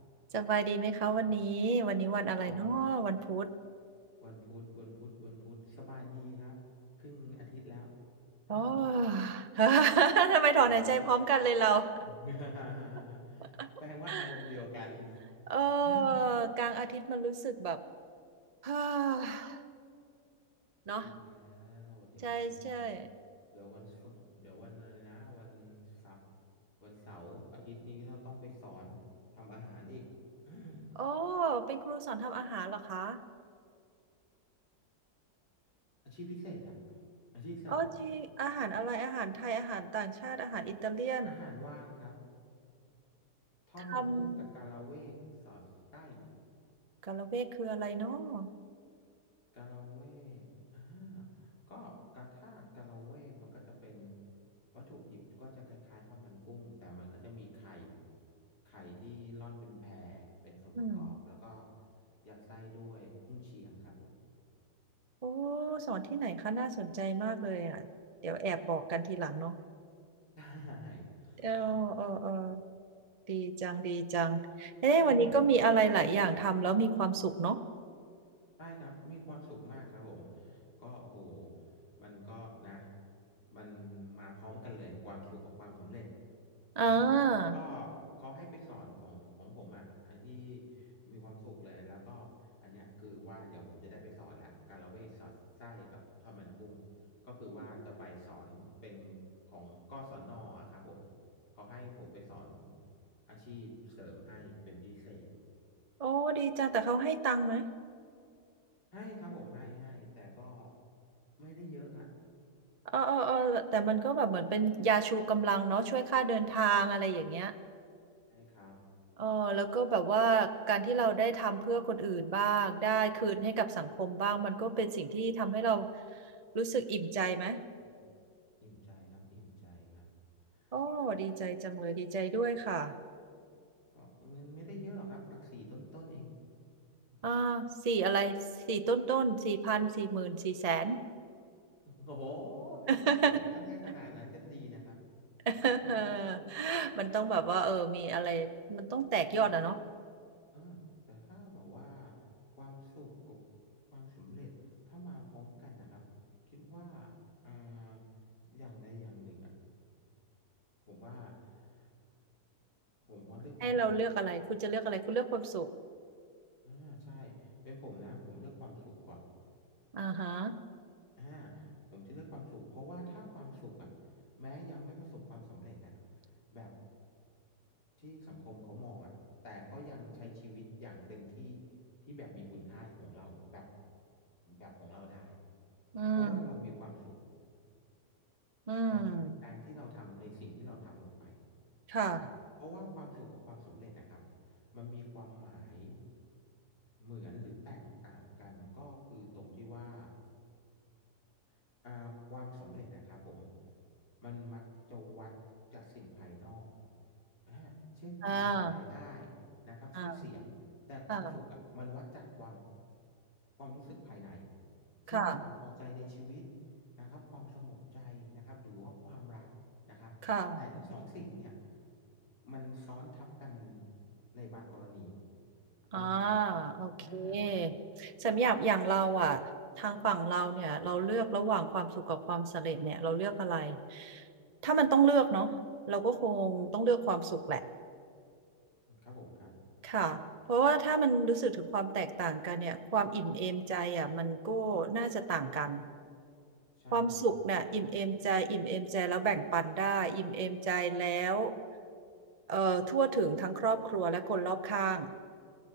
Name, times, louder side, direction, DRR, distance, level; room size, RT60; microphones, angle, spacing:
voice 1, 0.3-3.5 8.5-12.0 13.6-13.7 14.1-14.3 15.5-17.8 18.6-19.6 20.9-21.1 22.2-23.1 31.0-33.2 37.7-41.3 43.9-44.4 47.0-48.5 60.8-61.2 65.2-67.9 68.2-69.6 71.4-72.6 73.3-77.6 86.8-87.6 106.0-107.7 112.9-117.6 119.2-125.9 126.5-127.6 130.7-132.9 137.2-141.0 142.9-143.5 145.5-149.8 163.6-165.7 169.9-170.6 185.9-186.4 188.7-189.4 191.9-192.3 208.2-208.8 209.9-210.1 211.1-211.3 215.1-215.4 220.2-220.6 225.9-227.7 228.0-229.5 229.8-234.2 234.6-235.6 235.9-237.6 239.8-240.2 240.5-245.9 246.9-251.6 252.5-255.1, right 5 dB, 30° right, 7 dB, 0.7 m, -31 dB
voice 2, 2.4-2.7 4.2-6.6 7.0-7.9 8.5-8.8 12.0-15.5 15.8-16.2 21.0-22.8 23.5-26.2 26.8-29.0 29.3-30.0 30.4-30.8 36.0-36.7 37.3-38.0 41.2-42.1 43.7-45.1 45.4-45.6 45.9-46.3 49.5-50.5 50.7-54.1 54.7-58.0 58.6-61.7 62.2-64.1 70.4-71.5 75.0-75.3 78.6-81.5 82.0-82.9 83.5-86.1 86.8-87.1 87.5-92.3 92.6-95.3 95.6-96.8 97.2-99.2 99.5-101.0 101.5-102.7 103.3-105.3 108.9-110.7 111.4-112.0 118.3-118.7 127.8-128.0 128.6-130.0 130.5-130.8 133.9-136.3 142.0-145.0 149.3-149.5 150.5-150.8 151.1-152.1 152.5-153.4 153.9-154.5 154.9-156.1 156.5-157.1 157.4-158.0 158.5-159.5 160.9-161.9 163.1-163.8 166.6-169.2 171.2-173.9 174.4-175.9 176.5-176.7 178.0-179.1 179.4-181.6 182.1-183.6 184.5-185.4 186.1-187.1 188.9-189.0 189.4-191.4 192.6-194.2 194.5-196.0 197.0-200.1 201.8-203.5 204.2-204.6 204.9-205.3 205.7-206.7 207.5-209.3 209.6-210.5 210.9-212.6 213.6-214.5 215.1-216.4 217.0-219.5 219.9-220.3 220.6-221.5 222.4-223.9 224.3-225.2 225.9-226.2 227.0-227.4 238.9-239.5 246.8-247.3, left 1 dB, 75° left, -3 dB, 4.9 m, -47 dB
27.0 x 18.0 x 5.9 m, 2.4 s
omnidirectional pair, 1.8 m